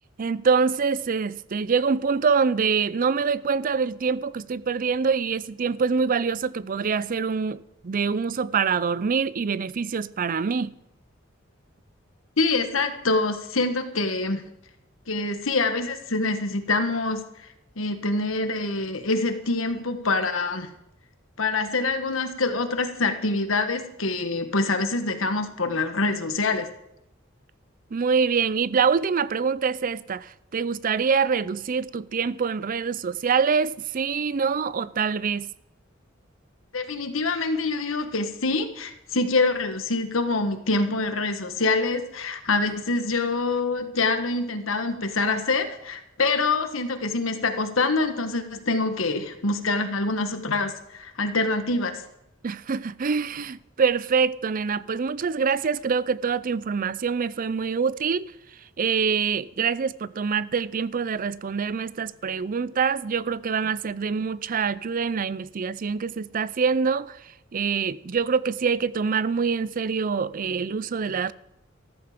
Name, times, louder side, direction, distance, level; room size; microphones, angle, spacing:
voice 1, 0.2-10.7 27.9-35.5 52.4-58.3 58.8-67.2 67.5-71.3, right 5 dB, 45° right, 0.5 m, -25 dB
voice 2, 12.4-14.4 15.1-17.2 17.8-20.7 21.4-26.7 36.7-51.9, left 3 dB, 85° left, 1.6 m, -25 dB
14.0 x 14.0 x 5.0 m
head